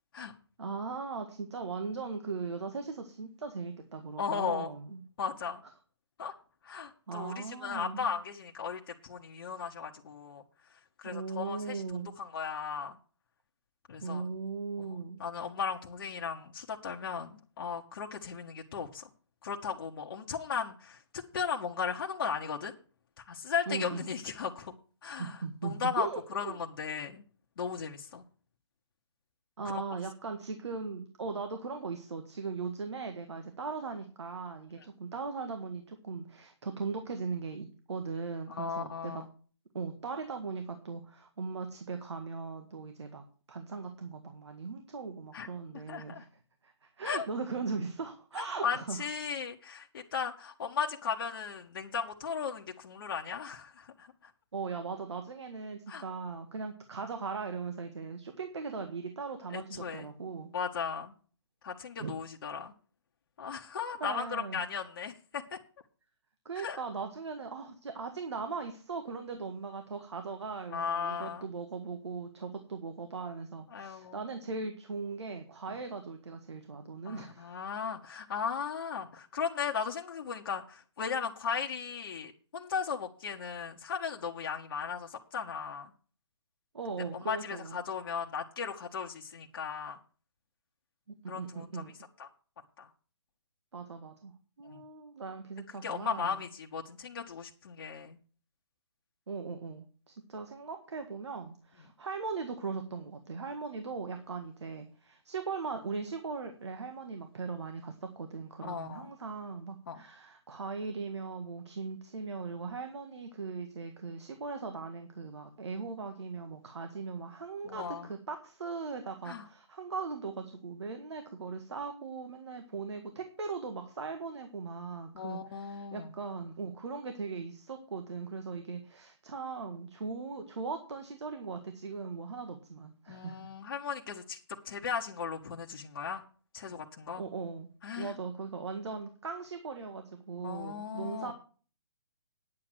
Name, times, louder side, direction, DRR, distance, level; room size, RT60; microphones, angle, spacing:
voice 1, 0.6-5.0 7.1-8.1 11.0-12.1 14.0-15.2 23.7-24.1 25.2-26.6 29.6-39.2 39.7-46.3 46.6-49.0 54.5-60.5 62.0-62.1 64.0-64.6 66.5-77.7 86.7-87.8 91.1-91.9 93.7-94.3 94.6-96.4 99.3-133.4 137.2-137.7 138.0-141.3, right 4 dB, 75° right, 6 dB, 1.7 m, -39 dB
voice 2, 4.2-4.7 5.2-5.6 6.2-6.3 6.6-10.4 10.7-13.0 13.9-14.3 14.8-19.0 19.4-22.7 23.2-24.7 25.0-26.1 26.3-27.2 27.6-28.2 29.6-29.8 38.5-39.3 45.3-45.5 45.9-46.2 47.0-47.3 48.4-54.1 55.9-56.1 59.5-60.1 60.5-61.1 61.6-62.7 63.4-65.6 66.6-66.8 70.7-71.5 73.7-74.2 75.7-75.8 77.0-85.9 87.1-90.0 91.3-91.8 92.2-92.3 92.8-92.9 94.6-94.8 95.8-98.2 108.6-109.1 109.9-110.0 117.6-118.1 119.3-119.5 125.1-126.1 133.1-136.2 136.5-137.2 137.8-138.1 140.4-141.3, left 6 dB, 50° left, 1 dB, 1.2 m, -36 dB
9.9 x 7.6 x 6.2 m, 0.40 s
hypercardioid pair, 150°, 15 cm